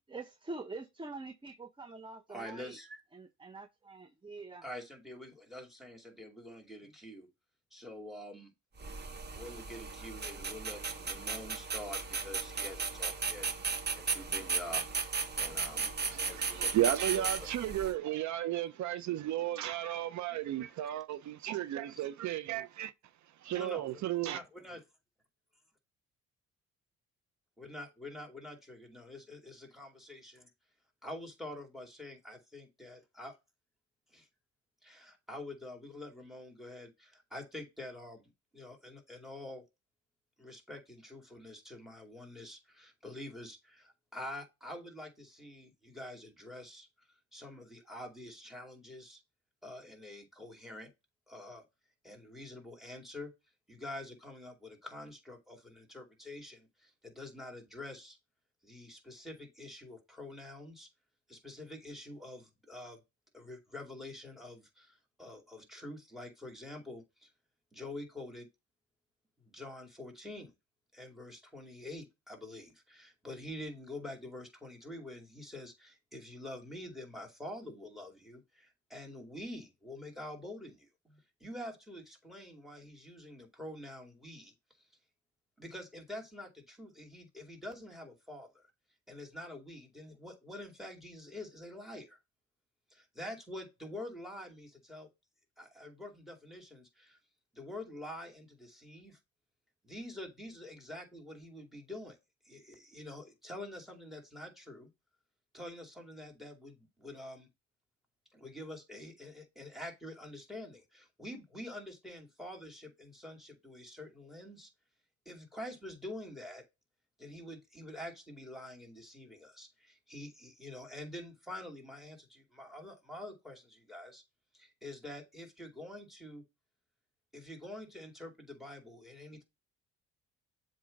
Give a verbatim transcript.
It's too it's too many people coming off the All right, mic, let's, and and I can't hear. All right, Cynthia, we, that's what I'm saying, Cynthia. We're going to get a cue. So um, we'll get a cue and we'll let Ramon start because he hasn't talked yet. And we've been, uh, and, um, yeah, I know y'all triggered when y'all hear Crisis, Lord God Almighty. Don't be triggered. It's okay. No, no, no. We're not, we're not. We're not. We're not. We're not triggered. No, it's it's a conversation. I will start off by saying I think that I. I would. Uh, we will let Ramon go ahead. I think that um, you know, in in all respect and truthfulness to my oneness believers, I I would like to see you guys address some of the obvious challenges uh, in a coherent uh, and reasonable answer. You guys are coming up with a construct of an interpretation that does not address the specific issue of pronouns, the specific issue of uh, re- revelation of, of of truth. Like, for example, Joey quoted John fourteen and verse twenty-eight, I believe. But he didn't go back to verse twenty-three when he says, if you love me, then my Father will love you, and we will make our abode in you. You have to explain why he's using the pronoun we, because if that's not the truth, if he if he doesn't have a father and it's not a we, then what, what in fact Jesus is is a liar. That's what the word lie means to tell. I, I brought some definitions. The word lie and to deceive, these are these are exactly what he would be doing. You know, telling us something that's not true, telling us something that that would would um. would give us a, a, an accurate understanding. We we understand fathership and sonship through a certain lens. If Christ was doing that, then he would he would actually be lying and deceiving us. He, he you know, and then finally, my answer to you, my other my other questions, you guys, is that if you're going to if you're going to interpret the Bible in any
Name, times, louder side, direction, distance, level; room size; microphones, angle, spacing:
voice 1, 0.1-2.8 3.1-4.6, right 3 dB, 15° right, 0.7 m, -45 dB
voice 2, 2.3-3.0 4.6-7.3 7.7-8.5 9.3-13.5 13.9-14.9 15.4-16.7 17.1-17.3 21.9-22.0 23.5-24.8 27.6-30.5 31.0-33.3 34.1-34.3 34.8-39.6 40.4-49.2 49.6-50.9 51.3-51.6 52.0-53.3 53.7-58.2 58.6-60.9 61.3-63.0 63.3-67.3 67.7-68.5 69.4-70.5 70.9-84.9 85.6-88.6 89.1-92.2 92.9-95.1 95.6-97.2 97.5-99.2 99.8-102.2 102.4-104.9 105.5-107.5 108.3-114.7 115.3-116.6 117.2-124.2 124.5-126.4 127.3-129.4, left 1 dB, ahead, 2.4 m, -47 dB
sound 1, 8.8-17.9, right 5 dB, 35° right, 1.1 m, -36 dB
voice 3, 16.1-22.9 23.4-24.4, right 13 dB, 70° right, 0.6 m, -34 dB
7.6 x 2.8 x 5.2 m
cardioid pair, 90°, 30 cm